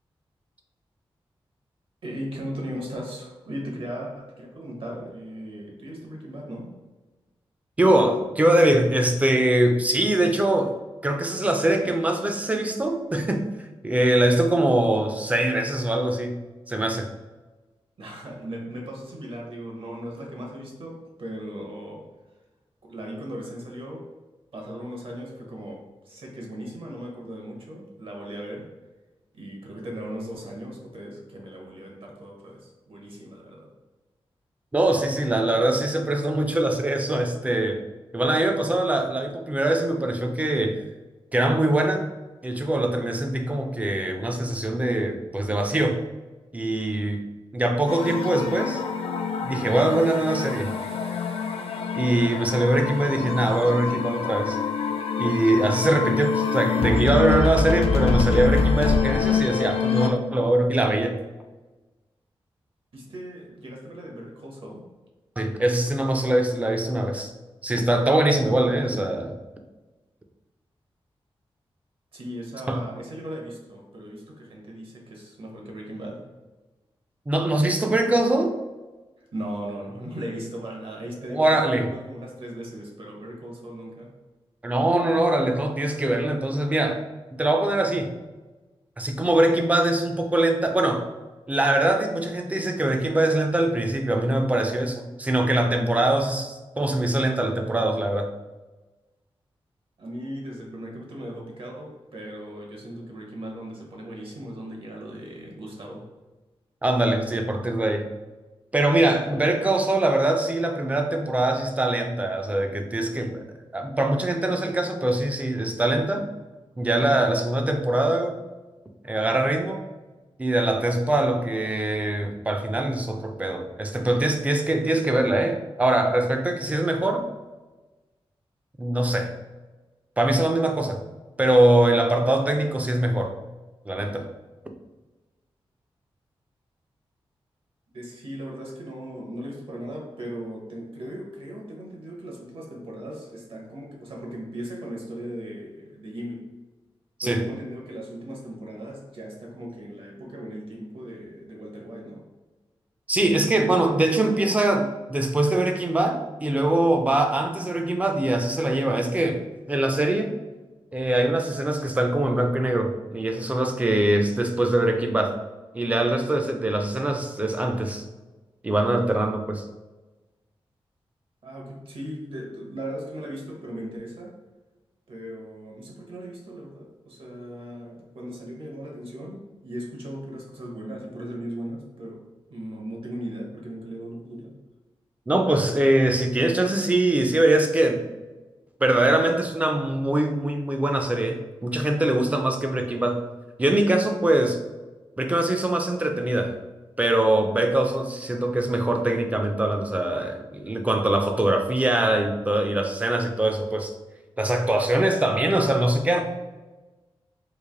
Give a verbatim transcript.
Hey, ¿qué onda, Antonio? ¿Cómo estás? Oye, te quería, te quería preguntar, eh, tú ya viste Breaking Bad, ¿no? ¿Qué hubo? ¿Qué hubo, David? Este, sí, de hecho, creo que esa es la serie que más veces he visto. Eh, la he visto como seis veces o algo así, se me hace. Me, me pasó similar, digo, no, no es la que más he visto, pero la vi cuando recién salió, pasaron unos años y fue como, sé que es buenísima, no me acuerdo de mucho, la volví a ver y creo que tendrá unos dos años o tres que me la volví a aventar toda otra vez. Buenísima, la verdad. No, sí, sí, la, la verdad sí se prestó mucho la hacer eso. Este, igual a mí me pasó, la, la vi por primera vez y me pareció que, que era muy buena. Y de hecho, cuando la terminé sentí como que una sensación de, pues, de vacío. Y ya poco tiempo después dije, voy a ver una nueva serie. Y me salió Breaking Bad y dije, nada, voy a ver Breaking Bad otra vez. Y así se repitió, pues, o sea, de que iba a ver una nueva serie, pero me salía Breaking Bad de sugerencias y decía, ah, pues no, lo, lo voy a ver. Y la veía. ¿Viste, llegaste a ver la de Better Call Saul? Sí, esa sí nomás la he visto, la he visto una vez. Sí, está, está buenísimo igual, ¿eh? O sea, Sí, esa, esa yo no la he visto, pero he visto que gente dice que es mejor que Breaking Bad. ¿no, ¿no has visto Better Call Saul? No, no, no, no la he visto para nada. Ahí te digo que Breaking Órale. Bad como unas tres veces, pero Better Call Saul nunca. No, no, no, órale, no, tienes que verla. Entonces, mira, te la voy a poner así. Así como Breaking Bad es un poco lenta. Bueno, la verdad, mucha gente dice que Breaking Bad es lenta al principio. A mí no me pareció eso. Sino que la temporada dos es como se me hizo lenta la temporada dos, la verdad. A mí desde el primer capítulo me dejó picado, pero yo siento que Breaking Bad donde se pone buenísimo es donde llega lo de Gustavo. Ándale, sí, a partir de ahí. Pero mira, Better Call Saul, la verdad, sí, la primera temporada sí está lenta. O sea, de que tienes que. Para mucha gente no es el caso, pero sí, sí, está lenta. Ya la, la segunda temporada eh, agarra ritmo. Y de la tres para lo que. Para el final es otro pedo. Este, pero tienes, tienes que, tienes que verla, ¿eh? Ahora, respecto a que si es mejor, no sé. Para mí son la misma cosa. Pero el apartado técnico sí es mejor. La neta. De- Sí, la verdad es que no, no lo he visto para nada, pero te- creo, creo, tengo entendido que las últimas temporadas están como que, o sea, porque empieza con la historia de, de Jimmy, pero tengo Sí. entendido que las últimas temporadas ya está como que en la época o en el tiempo de, de Walter White, ¿no? Sí, es que, bueno, de hecho empieza después de Breaking Bad y luego va antes de Breaking Bad y así se la lleva. Es que en la serie eh, hay unas escenas que están como en blanco y negro y esas son las que es después de Breaking Bad. Y le da el resto de, de las escenas es antes y van alternando, pues. Ah, ok, sí, de- de- la verdad es que no la he visto, pero me interesa. Pero no sé por qué no la he visto, la verdad. O sea, cuando salió me llamó la atención y he escuchado puras cosas buenas y puras reviews buenas, pero no, no tengo ni idea porque nunca le he dado una oportunidad. No, pues eh, si tienes chance, sí, sí verías que verdaderamente es una muy, muy, muy buena serie. ¿Eh? Mucha gente le gusta más que Breaking Bad. Yo en mi caso, pues, Breaking Bad se hizo más entretenida, pero Better Call Saul sí siento que es mejor técnicamente hablando, o sea, en cuanto a la fotografía y, to- y las escenas y todo eso, pues, las actuaciones también, o sea, no se quedan.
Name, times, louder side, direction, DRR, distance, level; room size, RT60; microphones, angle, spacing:
voice 1, 2.0-6.7 18.0-22.0 22.8-24.1 24.5-28.7 29.3-33.7 62.9-64.8 72.1-76.2 79.2-84.1 95.7-95.9 100.0-106.1 137.9-146.5 147.2-152.2 171.4-174.3 175.1-182.2 182.5-184.5, equal, 65° right, 0 dB, 0.9 m, -37 dB
voice 2, 7.8-10.8 11.0-13.4 13.8-16.4 16.7-17.1 34.7-37.8 38.1-40.8 41.3-42.0 42.4-46.0 46.5-47.2 47.5-48.8 49.4-50.7 52.0-54.6 55.2-61.2 65.4-67.3 67.6-69.3 72.7-72.8 77.3-78.5 81.3-81.9 84.6-87.0 87.4-88.1 89.0-91.1 91.5-98.3 106.8-108.1 108.7-113.4 113.7-116.3 116.8-118.3 119.0-119.8 120.4-127.3 128.8-129.3 130.2-131.0 131.4-133.3 133.9-134.3 147.2-147.4 153.1-159.4 159.7-160.3 160.9-165.4 165.7-168.1 168.6-169.6 185.3-188.1 188.8-193.2 193.6-194.6 195.2-196.5 197.0-203.9 204.4-206.2, right 1 dB, 15° right, 4 dB, 0.4 m, -23 dB
sound 1, 47.9-60.1, left 5 dB, 70° left, 0.4 m, -25 dB
3.2 x 2.5 x 3.6 m, 1.2 s
wide cardioid pair, 145°, 10 cm